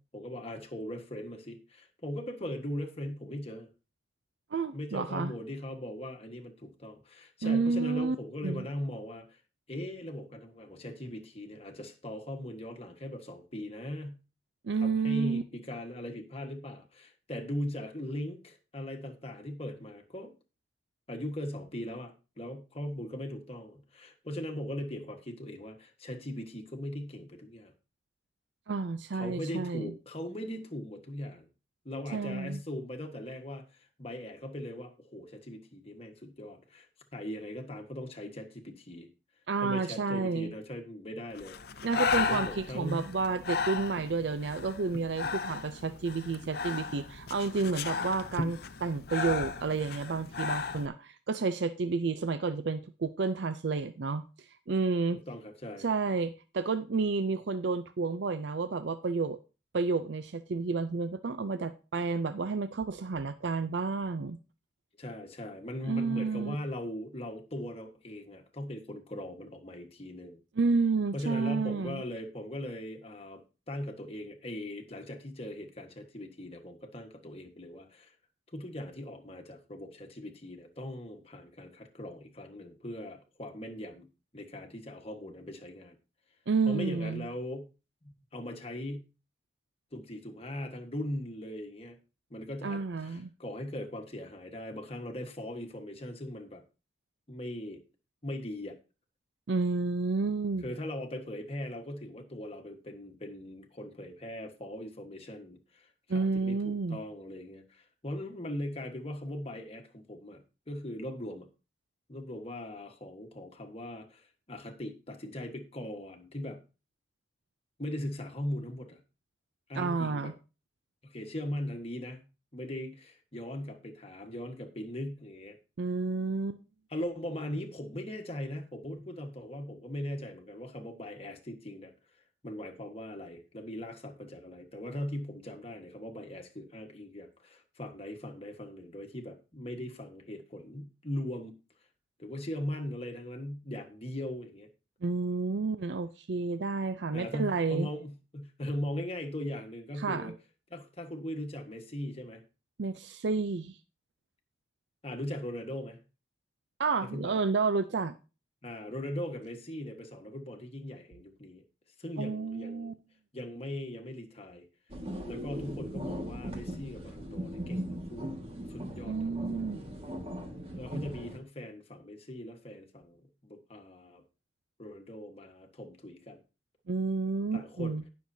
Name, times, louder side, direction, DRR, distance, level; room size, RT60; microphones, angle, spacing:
voice 1, 0.0-3.7 4.7-9.4 9.7-14.2 14.7-20.3 21.1-27.7 29.1-31.5 31.8-36.9 37.1-39.1 39.6-41.6 42.0-43.1 55.3-55.9 65.0-70.4 71.1-78.1 78.5-84.1 84.3-86.0 86.7-87.7 88.0-89.1 89.9-92.0 92.3-96.6 97.3-97.8 98.2-98.8 100.6-111.5 112.1-116.6 117.8-119.0 119.7-120.3 121.0-122.2 122.5-125.6 126.9-131.9 132.4-141.6 142.2-144.7 147.1-150.3 150.7-152.4 155.0-156.0 157.0-157.4 158.6-161.6 162.0-162.9 163.3-164.7 165.2-168.3 168.7-169.7 170.7-174.2 174.8-176.4 177.5-178.0, left 1 dB, 35° left, 4 dB, 1.5 m, -40 dB
voice 2, 4.5-5.3 7.4-8.2 8.4-8.6 14.6-15.4 28.7-29.9 32.1-32.6 39.5-40.5 41.8-54.2 54.7-55.2 55.8-59.4 59.7-64.4 65.9-66.6 70.6-72.0 86.5-87.2 92.6-93.3 99.5-100.7 106.1-107.0 119.7-120.3 125.8-126.6 145.0-147.9 150.0-150.3 152.8-153.8 156.8-158.1 162.2-162.9 169.1-169.8 176.9-178.0, right 4 dB, 75° right, 11 dB, 0.5 m, -30 dB
Breathing, 41.4-50.9, left 5 dB, 60° left, 0.7 m, -35 dB
sound 1, 164.9-171.4, equal, 30° right, 1.7 m, -39 dB
18.5 x 6.5 x 2.7 m, 0.31 s
head